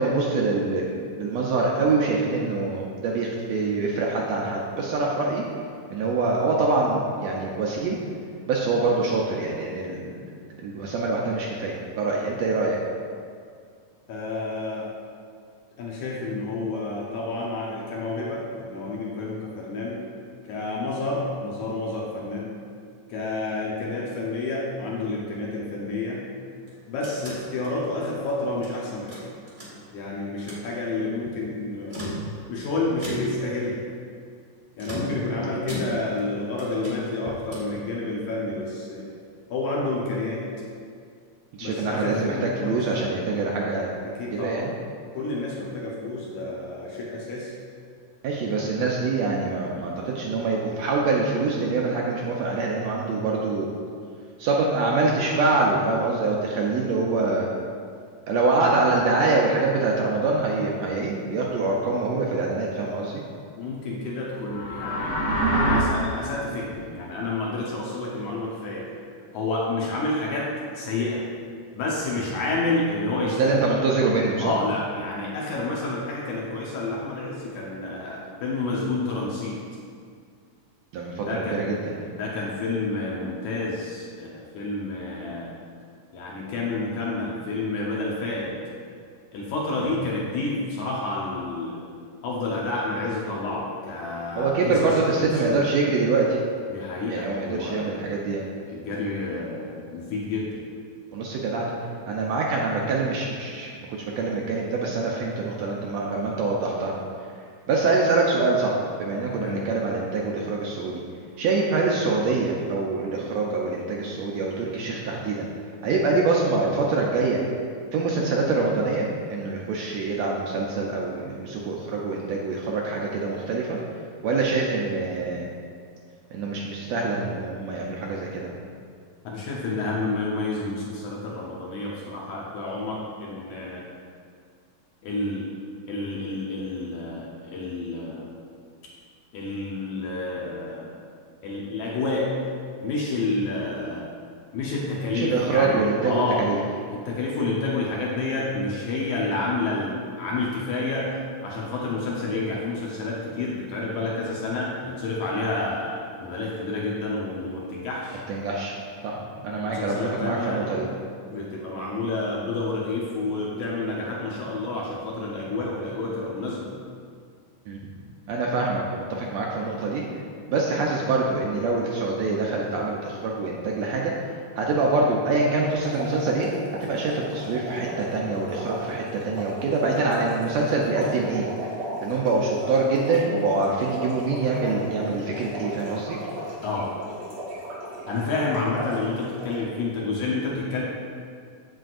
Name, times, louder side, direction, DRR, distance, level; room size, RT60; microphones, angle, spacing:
voice 1, 0.0-5.4 5.9-8.0 8.5-10.2 10.6-12.8 35.2-35.4 41.6-43.9 44.3-44.7 48.2-53.7 54.4-57.5 58.3-63.2 72.2-72.3 73.2-74.5 80.9-82.0 89.8-89.9 94.3-96.4 97.1-98.4 101.1-101.7 102.1-106.9 107.7-111.0 111.4-115.5 115.8-117.4 117.9-123.8 124.2-125.5 126.3-128.5 145.1-146.6 158.3-158.7 159.0-159.2 159.4-160.9 167.7-167.8 168.3-170.0 170.5-174.1 174.5-176.5 176.8-181.5 182.0-186.2, right 3 dB, 75° right, -2 dB, 1.6 m, -25 dB
voice 2, 14.1-14.9 15.8-20.1 20.4-22.5 23.1-26.3 26.9-29.2 29.9-32.0 32.5-33.8 34.8-39.1 39.5-40.4 41.6-42.8 44.0-44.7 45.1-47.5 63.6-65.1 65.5-68.9 69.3-71.2 71.7-73.8 74.4-79.6 81.2-81.7 82.1-85.6 86.1-88.6 89.3-91.8 92.2-95.6 96.7-98.0 98.7-100.6 109.3-109.6 129.2-133.8 135.0-135.5 135.9-138.3 139.3-141.0 141.4-142.5 142.8-144.1 144.5-146.5 146.9-151.2 151.4-158.2 159.6-160.7 161.3-166.7 186.6-186.9 188.1-190.8, left 3 dB, 75° left, -4 dB, 2.1 m, -29 dB
sound 1, 26.6-28.7 29.1-30.1 30.3-30.7 31.7-32.6 33.0-33.5 34.8-36.3 36.6-37.8, equal, 20° right, 1.0 m, -37 dB
sound 2, 64.4-65.8, right 1 dB, 50° left, 0.9 m, -24 dB
sound 3, 175.6-189.6, right 1 dB, 60° right, 2.9 m, -35 dB
7.8 x 7.6 x 2.5 m, 2.2 s
omnidirectional pair, 3.5 m